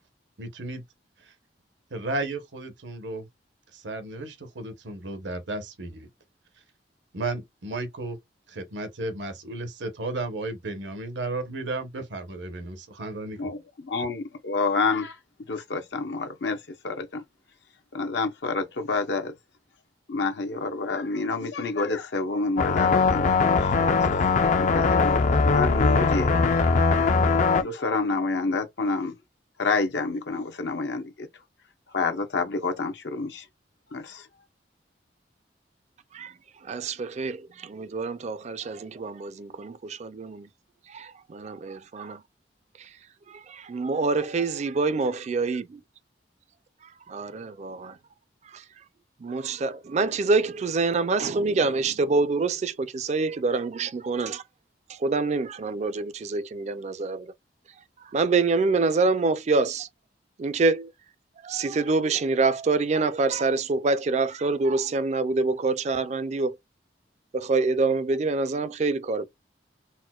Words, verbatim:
میتونید رأی خودتون رو، سرنوشت خودتون رو در دست بگیرید. من مایکو خدمت مسئول ستادم آقای بنیامین قرار میدم. بفرمایید بنیامین سخنرانی کنید. واقعا دوست داشتم ما رو. مرسی سارا جان. به نظرم سارا تو بعد از مهیار و مینا میتونی گاد سوم ما رو در دوست دارم نمایندت کنم، رأی جمع میکنم واسه نمایندگی تو. فردا تبلیغاتم شروع میشه. مرسی. عصر بخیر. امیدوارم تا آخرش از اینکه با هم بازی میکنیم خوشحال بمونیم. منم عرفانم. معارفه زیبای مافیایی. آره واقعا. مجت... من چیزایی که تو ذهنم هست رو میگم، اشتباه و درستش با کسایی که دارن گوش میکنن. خودم نمیتونم راجع به چیزایی که میگم نظر بدم. من بنیامین به نظرم مافیاست. اینکه سیت دو بشینی رفتار یه نفر سر صحبت که رفتار درستی هم نبوده با کار شهروندی و بخوای ادامه بدی، به نظرم خیلی کار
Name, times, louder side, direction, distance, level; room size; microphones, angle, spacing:
voice 1, 0.4-0.8 1.9-3.3 3.7-6.1 7.1-8.2 8.5-13.4, right 2 dB, 85° right, 0.9 m, -33 dB
voice 2, 13.4-15.2 15.5-17.2 17.9-19.3 20.1-23.7 24.0-24.1 24.6-26.9 27.6-29.2 29.6-31.3 31.9-33.5 33.9-34.3, left 3 dB, 75° left, 0.7 m, -28 dB
sound 1, 22.6-27.6, left 4 dB, 45° left, 0.4 m, -21 dB
voice 3, 36.6-40.5 40.9-42.2 42.8-42.9 43.3-45.6 47.1-48.0 48.5-48.6 49.2-54.4 54.9-57.3 58.0-59.9 60.4-60.9 61.4-66.6 67.3-69.3, right 3 dB, 40° right, 0.3 m, -26 dB
4.2 x 2.1 x 2.3 m
head